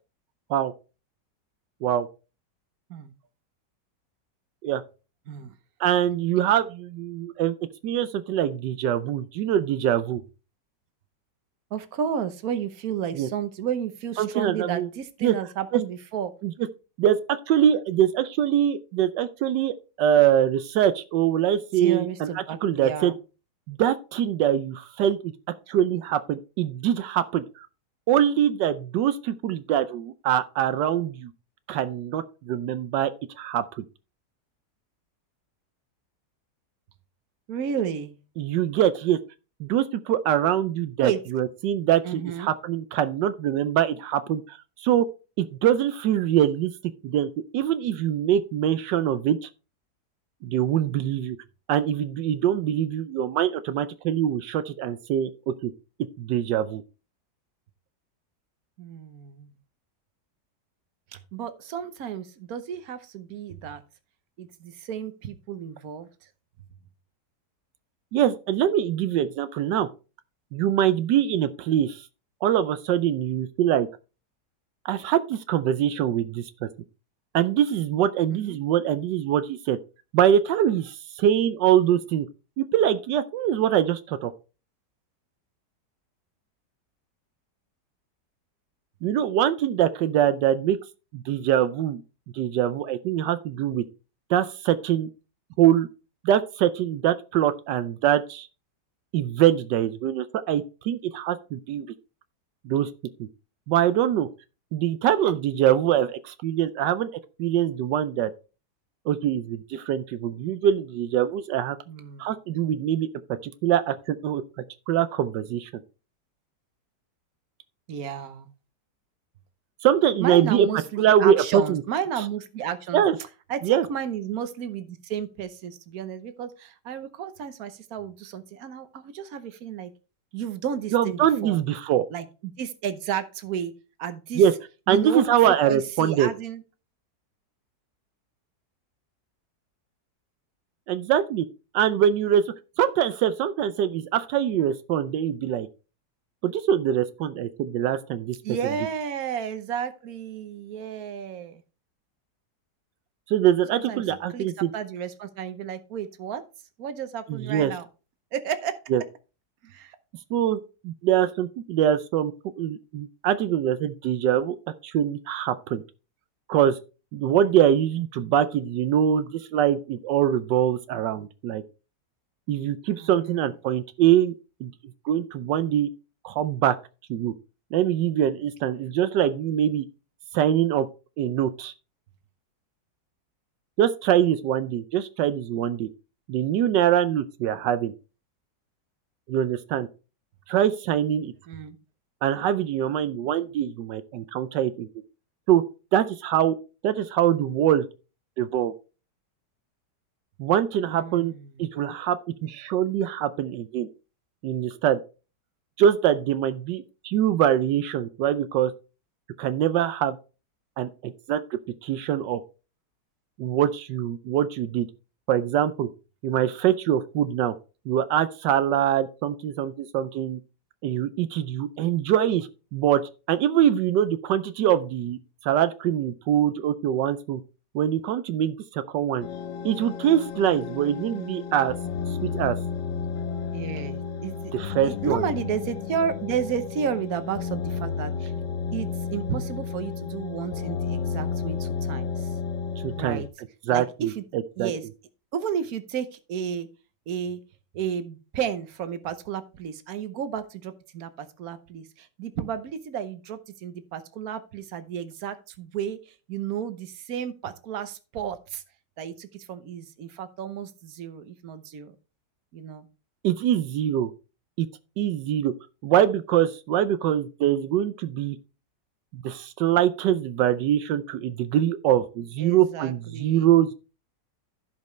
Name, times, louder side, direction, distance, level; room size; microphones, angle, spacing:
voice 1, 5.8-7.5 7.8-10.2 13.1-13.3 14.2-14.9 15.2-15.3 15.7-15.8 16.4-16.5 17.0-23.1 23.7-25.3 25.7-27.7 28.1-31.3 31.7-33.1 33.4-33.8 38.4-39.2 39.6-45.1 45.4-46.7 47.0-49.5 50.4-51.4 51.7-55.7 56.2-56.8 68.1-69.9 70.5-72.0 72.4-73.9 74.8-76.7 77.3-79.8 80.1-82.3 82.6-84.3 89.0-90.8 91.1-92.0 92.3-93.8 94.3-95.1 95.6-95.9 96.2-98.5 99.1-101.9 102.6-102.9 103.2-103.3 103.7-104.3 104.7-107.1 107.4-108.3 109.1-111.8 112.2-113.1 113.4-114.4 114.9-115.7 119.8-120.7 121.0-121.8 122.9-123.2 123.6-123.9 130.9-132.0 134.4-134.5 134.9-136.3 140.9-141.5 141.7-142.4 142.8-145.7 146.4-148.4 153.3-154.7 157.3-157.7 158.9-159.0 160.3-160.6 160.8-164.6 164.8-165.8 166.5-166.8 167.1-171.6 172.5-174.3 174.6-174.7 175.0-175.9 176.2-176.8 177.1-177.3 177.7-179.8 180.3-180.9 181.2-181.7 183.8-185.9 186.3-187.9 189.3-189.9 190.5-191.3 192.2-194.9 195.5-195.6 195.9-196.5 196.8-197.8 198.4-198.7 200.4-201.3 201.6-203.9 204.4-205.0 205.8-208.7 209.4-210.2 210.8-212.4 213.4-214.9 215.3-215.9 216.2-217.5 217.9-220.4 220.8-223.0 223.3-227.4 227.7-229.3 229.6-231.7 232.2-232.6 234.5-235.2 242.8-243.2 243.7-244.7 263.2-264.1 264.6-264.7 265.0-265.5 265.8-268.4 269.1-273.7, right 10 dB, 85° right, 1.3 m, -23 dB
voice 2, 11.7-16.3 21.8-23.2 37.5-38.2 41.0-41.2 42.0-42.5 58.8-59.5 61.1-63.8 64.4-66.1 78.3-78.6 111.9-112.3 117.9-118.5 120.2-123.0 123.5-129.9 130.3-131.6 132.1-133.7 134.0-134.4 134.9-135.2 135.6-136.6 148.4-151.6 153.7-154.0 154.3-156.4 156.8-157.9 158.3-158.8 159.6-160.0 173.0-173.5 191.5-191.8 200.9-201.6 233.5-234.5 234.8-238.3 238.7-242.3 243.0-243.3 243.7-244.2 244.6-244.8 245.3-246.7 247.1-247.4 247.7-256.0 256.3-258.6 259.0-261.9 262.5-262.9 272.4-273.5, right 8 dB, 60° right, 1.3 m, -32 dB
sound 1, 229.2-243.3, left 6 dB, 80° left, 1.5 m, -32 dB
15.5 x 5.2 x 3.2 m
omnidirectional pair, 1.8 m